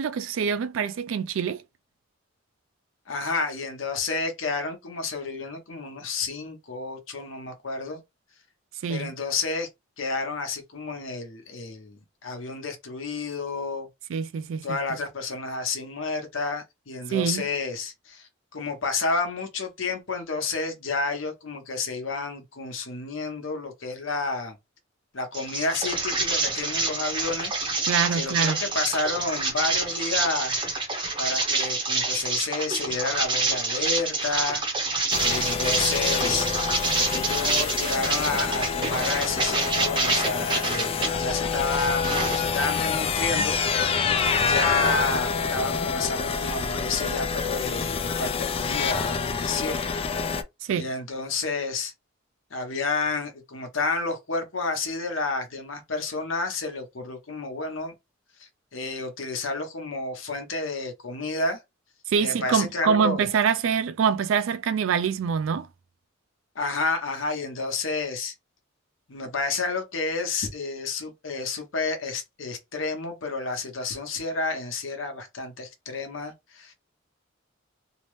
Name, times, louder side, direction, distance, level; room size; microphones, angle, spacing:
voice 1, 0.0-1.6 8.8-9.1 14.1-14.8 17.1-17.4 27.8-28.6 50.6-50.9 62.1-65.7, right 7 dB, 80° right, 0.3 m, -25 dB
voice 2, 3.1-8.0 8.9-9.7 10.0-13.9 14.6-24.6 25.1-27.5 28.1-30.6 31.2-34.6 35.2-36.5 37.1-43.6 44.4-49.9 50.7-51.9 52.5-57.9 58.4-61.6 62.2-63.2 66.6-68.3 69.1-76.7, left 3 dB, 75° left, 0.8 m, -30 dB
sound 1, 25.3-41.1 41.5-42.8, right 3 dB, 25° right, 0.8 m, -27 dB
sound 2, 35.1-50.4, left 5 dB, 30° left, 0.3 m, -27 dB
2.8 x 2.0 x 3.1 m
head